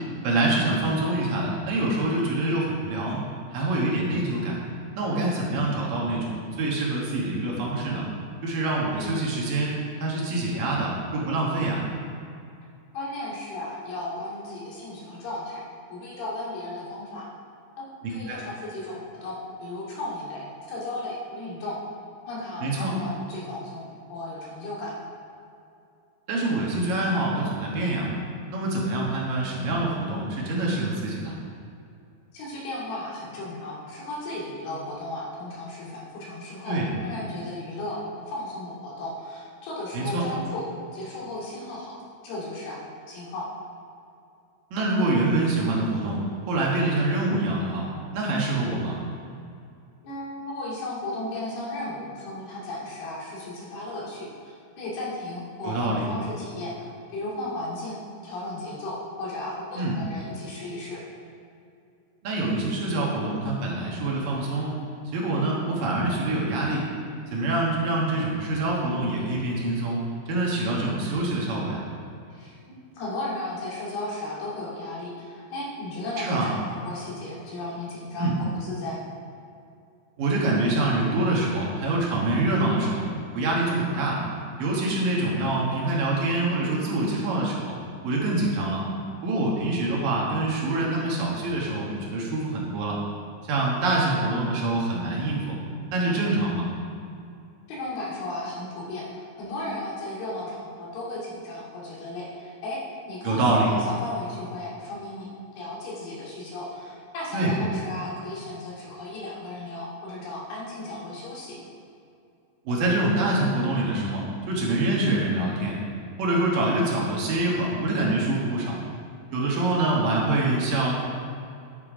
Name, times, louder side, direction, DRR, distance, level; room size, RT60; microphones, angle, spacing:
voice 1, 0.2-3.2 3.5-4.6 5.0-8.1 8.4-11.8 18.3-18.4 22.6-22.9 26.3-28.1 28.5-31.3 36.7-36.9 39.9-40.2 44.7-46.2 46.5-47.8 48.1-49.0 55.6-56.1 59.8-60.0 62.2-64.7 65.1-66.8 67.3-71.8 76.2-76.5 78.2-78.4 80.2-83.0 83.3-84.2 84.6-87.7 88.0-88.8 89.2-93.0 93.4-95.5 95.9-96.7 103.2-103.7 107.3-107.5 112.7-114.2 114.5-115.8 116.2-118.8 119.3-121.0, right 2 dB, 65° right, -3 dB, 2.9 m, -25 dB
voice 2, 12.9-15.6 15.9-17.3 17.8-21.8 22.3-24.9 32.3-40.7 40.9-42.0 42.2-42.8 43.1-43.5 50.0-58.0 58.2-61.0 72.3-72.6 73.0-79.0 97.7-102.8 103.1-111.6, left 2 dB, 80° left, -6 dB, 4.4 m, -35 dB
11.0 x 6.8 x 5.0 m, 2.5 s
omnidirectional pair, 4.4 m